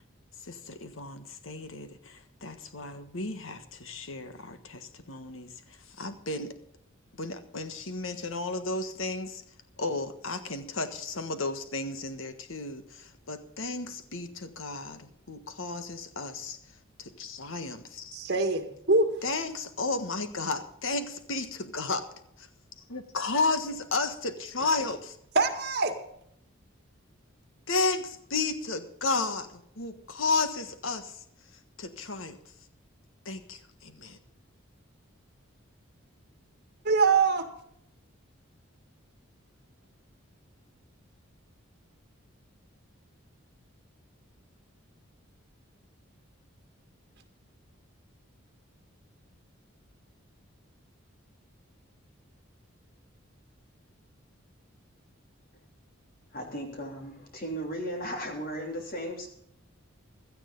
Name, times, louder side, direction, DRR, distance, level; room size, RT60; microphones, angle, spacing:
voice 1, 0.4-6.6 7.2-9.4 9.8-16.6 17.0-18.2 19.2-22.1 22.4-22.5 22.9-25.2 27.7-31.2 31.8-32.4 33.2-34.2, left 3 dB, 75° left, 9 dB, 1.5 m, -33 dB
voice 2, 18.1-19.1 25.4-25.9 36.8-37.5, right 4 dB, 50° right, 6 dB, 1.8 m, -24 dB
voice 3, 56.3-59.3, equal, 45° left, 2 dB, 3.1 m, -36 dB
16.5 x 13.0 x 3.9 m, 0.73 s
head